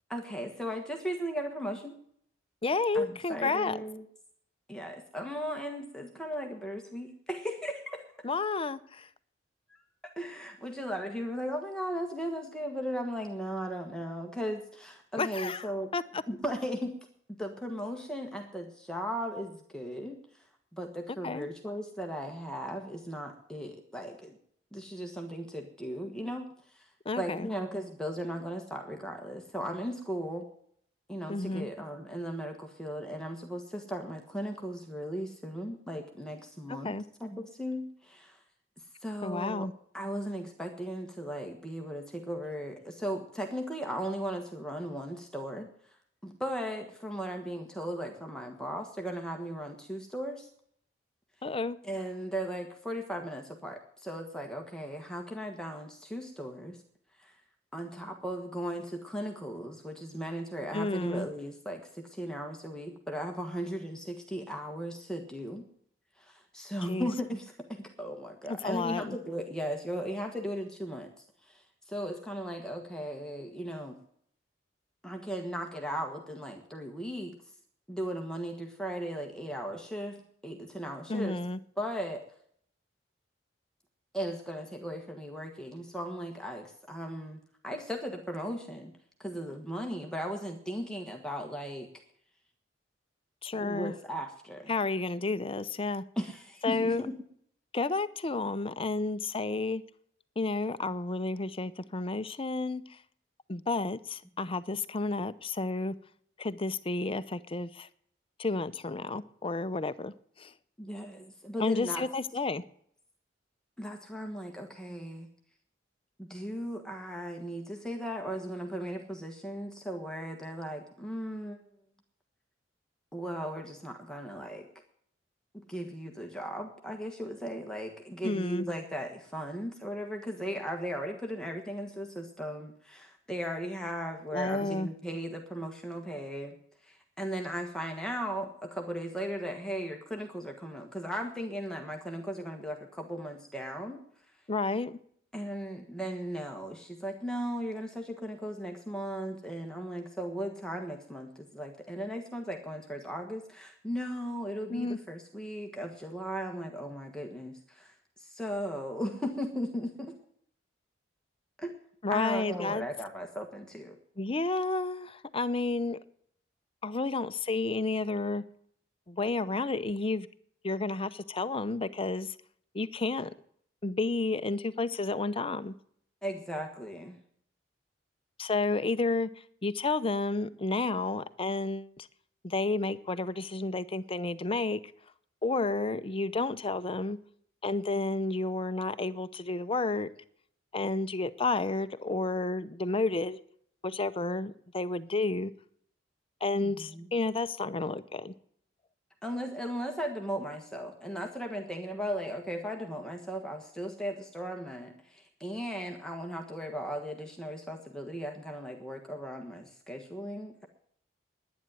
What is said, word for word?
Okay, so I just recently got a promotion. Yay, I'm congrats. excited. Yes, I'm all and it's kinda like a bittersweet. Wow. Which a lot of people are like, "Oh my god, that's good, that's good," but then I'm like, "No, I don't know," 'cause okay, so, like, the promotion at the job is good, but the Okay. career choice that I have is not it, like, this is just something to do, you know? Like, you Okay. know, 'cause bills are not gonna stop regardless, so I'm in school, you know, to Mhm. get, um, in the medical field, and I'm supposed to start my clinicals really soon, like, next Okay. month type of soon. Oh, wow. So, I wasn't expecting to, like, be able to take over so, technically, I only wanted to run one store, but from what I'm being told, like, from my boss, they're gonna have me run two stores Uh-oh. and they're, like, forty-five minutes apart, so it's like, "Okay, how can I balance two stores on top of going to clinicals?" Which is mandatory, I have to do Mm. at least, like, sixteen hours a week, but I have a hundred and sixty hours to do. So, Jeez. it's like, "Oh my god," That's a and then you lot. have to do it yes, you you have to do it in two months. So, it's kinda like, "Okay," you know, "I can knock it out within, like, three weeks, doing a Monday through Friday, like, eight-hour shift, eight to ten-hour shifts," Mhm. but it's gonna take away from me working, so I'm like, I ac um, I accepted the promotion 'cause of the money, but I wasn't thinking about, like Sure. what's after. How are you gonna do this? Yeah. So, go back to 'em and say, you know, "I really appreciate the promotion, but I have this coming up, so could this be effective two months from now?" Or whatever. Yes, but And then just see what they that's say. that's where I'm like, "Okay, do I need to say that, or is it gonna put me in a position to where they're like, 'Mm' well, we're just not gonna, like, give you the job,' I guess you would say, like, give you, Mm. like, that funds or whatever, 'cause they are they already put in everything into the system. They already have where I'm Oh. getting paid the promotional pay, and then I find out a couple days later that, "Hey, your clinicals are coming up," 'cause I'm thinking that my clinicals are gonna be, like, a couple months down Right. and then, no, she's like, "No, you're gonna start your clinicals next month," and I'm like, "So what time next month? Is it, like, the end of next month, like, going towards August?" "No, it'll be the Mm. first week of July," I'm like, "Oh my goodness." So I don't Right, know what I that's got myself into. Yeah, I mean, I really don't see any other way around it, you've you're gonna have to tell 'em because you can't be in two places at one time. Exactly. So, either you tell them now and they make whatever decision they think they need to make, or you don't tell them and then you're not able to do the work and you get fired or demoted, whichever they would do, and, Mhm. you know, that's not gonna look good. Unless unless I demote myself, and that's what I've been thinking about, like, "Okay, if I demote myself, I'll still stay at the store I'm at, and I won't have to worry about all the additional responsibility, I can kinda, like, work around my scheduling."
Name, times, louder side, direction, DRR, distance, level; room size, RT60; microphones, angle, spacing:
voice 1, 0.1-2.0 2.9-4.0 4.7-8.1 10.2-15.9 16.3-16.9 17.3-24.4 24.7-30.5 31.1-38.4 39.0-39.7 39.9-46.0 46.2-50.5 51.8-56.8 57.2-57.4 57.7-65.6 66.2-74.0 75.0-77.4 77.9-81.4 81.8-82.3 84.1-88.9 89.2-91.9 93.5-94.8 96.2-97.1 110.8-112.0 113.8-115.3 116.2-121.6 123.1-124.7 125.5-136.6 136.8-144.0 145.3-160.1 161.6-161.7 162.1-164.0 176.2-177.2 196.6-197.1 199.2-210.7, equal, 5° left, 2 dB, 1.4 m, -37 dB
voice 2, 2.6-3.8 8.2-9.1 15.2-15.6 15.9-16.0 21.2-21.5 27.1-27.5 31.3-31.7 36.7-37.0 39.2-39.7 51.4-51.8 60.7-61.3 66.9-67.1 68.5-69.2 81.1-81.6 93.4-93.9 94.7-96.0 96.6-97.0 97.7-99.8 100.4-102.8 103.5-105.9 106.4-107.9 108.4-110.1 110.4-110.5 111.6-112.6 128.2-128.7 134.3-134.9 144.5-145.0 154.7-155.0 162.0-162.8 164.2-166.0 166.8-168.4 169.1-170.3 170.6-172.3 172.7-173.3 173.8-175.7 178.4-179.3 179.6-182.1 182.4-184.8 185.4-187.2 187.6-190.1 190.7-193.4 193.8-195.5 196.4-198.3, left 3 dB, 30° left, 13 dB, 0.7 m, -31 dB
10.5 x 10.0 x 9.3 m, 0.64 s
head